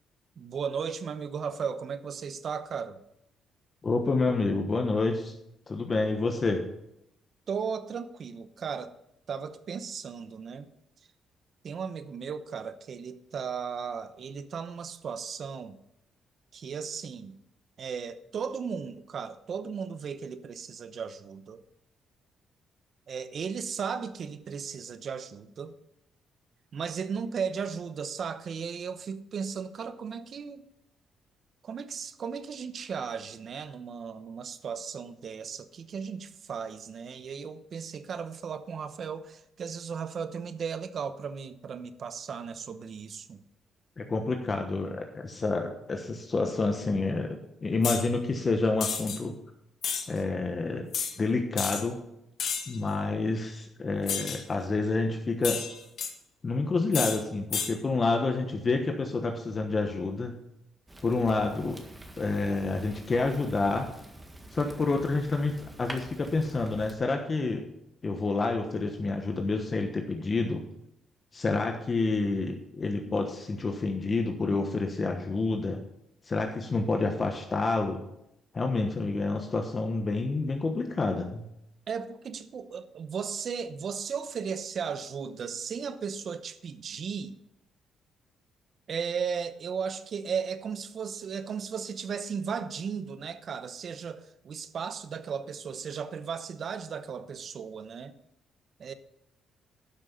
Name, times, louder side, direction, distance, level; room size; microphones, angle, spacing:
voice 1, 0.4-3.0 7.5-8.9 9.3-10.7 11.6-15.8 16.5-17.3 17.8-21.6 23.1-25.7 26.7-30.6 31.6-43.4 81.9-87.4 88.9-98.1 98.8-98.9, right 6 dB, 55° right, 0.8 m, -36 dB
voice 2, 3.8-5.3 5.7-6.6 44.0-49.3 50.1-50.9 51.2-52.0 52.7-55.6 56.4-60.3 61.0-61.8 62.2-63.9 64.5-67.6 68.0-70.6 71.3-75.8 76.3-78.0 78.5-81.5, left 3 dB, 35° left, 1.2 m, -28 dB
sound 1, 47.8-48.1 48.8-49.2 49.8-50.1 50.9-51.1 51.6-51.8 52.4-52.8 54.1-54.4 55.4-56.1 56.9-57.2 57.5-57.7, left 6 dB, 65° left, 1.5 m, -31 dB
Fire, 60.9-67.0, right 1 dB, 15° right, 1.7 m, -47 dB
11.5 x 6.3 x 5.5 m
cardioid pair, 90°, 0 cm